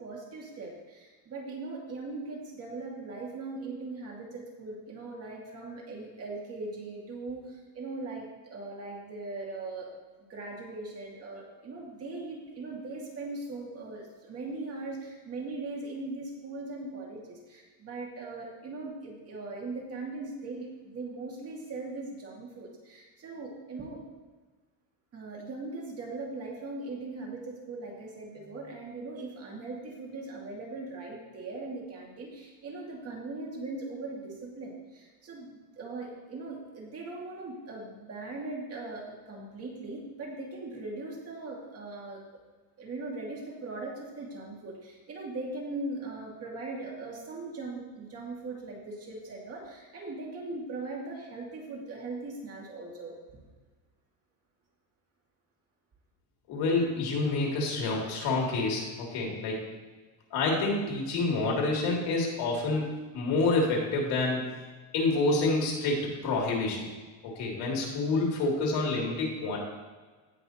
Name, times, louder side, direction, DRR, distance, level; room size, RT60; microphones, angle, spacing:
voice 1, 0.0-9.9 10.3-24.0 25.1-42.2 42.8-53.1, right 3 dB, 35° right, -2 dB, 2.2 m, -40 dB
voice 2, 56.5-59.6 60.3-64.4 64.9-66.8 67.2-69.6, left 3 dB, 65° left, -2 dB, 3.0 m, -28 dB
17.0 x 5.7 x 3.0 m, 1.3 s
cardioid pair, 155°, 41 cm